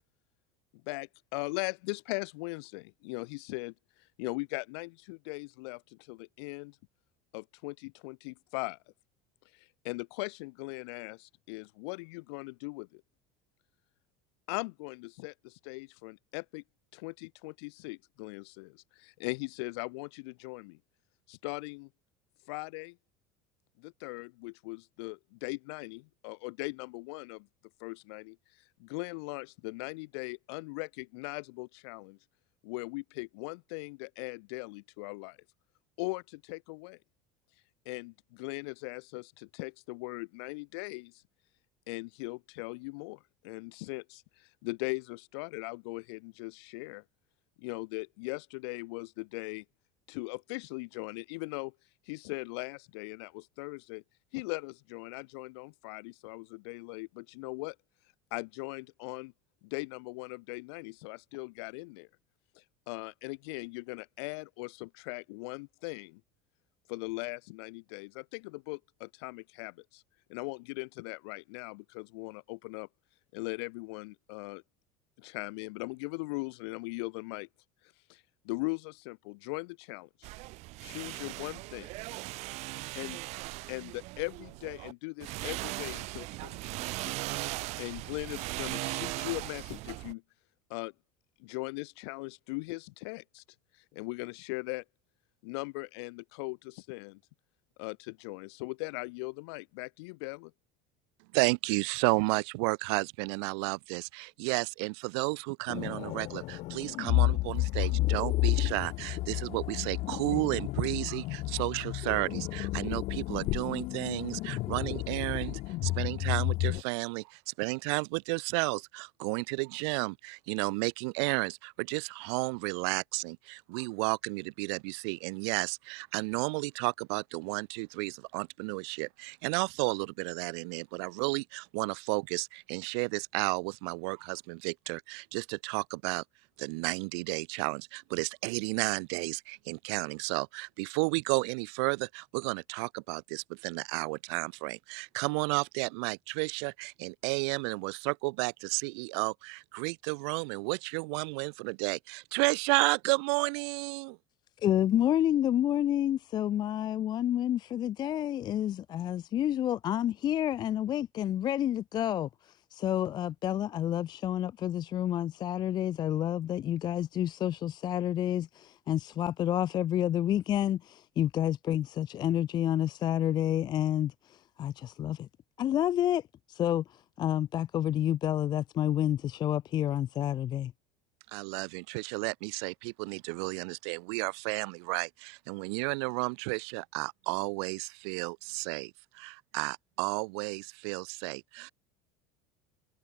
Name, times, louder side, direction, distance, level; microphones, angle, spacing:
voice 1, 0.8-3.7 4.2-6.8 7.3-8.8 9.5-13.0 14.5-16.6 16.9-20.8 21.3-21.9 22.5-23.0 23.8-27.5 27.8-28.4 28.8-32.2 32.6-35.4 36.0-37.0 37.9-41.1 41.9-47.0 47.6-49.6 50.1-51.7 52.1-54.0 54.3-57.8 58.3-59.3 59.6-62.1 62.6-66.2 66.9-70.0 70.3-72.9 73.3-74.6 75.2-77.5 78.1-80.3 80.8-81.9 83.0-83.2 83.7-87.3 87.8-90.2 90.7-90.9 91.4-93.4 93.9-94.8 95.4-97.2 97.8-100.5, left 28 dB, 80° left, 1.8 m, -39 dB
sound 1, 80.2-84.9 85.2-90.1, right 21 dB, 55° right, 0.8 m, -38 dB
voice 2, 101.3-136.2 136.6-154.2 181.3-191.7, right 31 dB, 75° right, 2.9 m, -32 dB
sound 2, 105.7-116.8, left 19 dB, 50° left, 1.4 m, -31 dB
voice 3, 154.6-175.3 175.6-176.2 176.5-180.7, left 11 dB, 30° left, 0.5 m, -29 dB
cardioid pair, 145°, 14 cm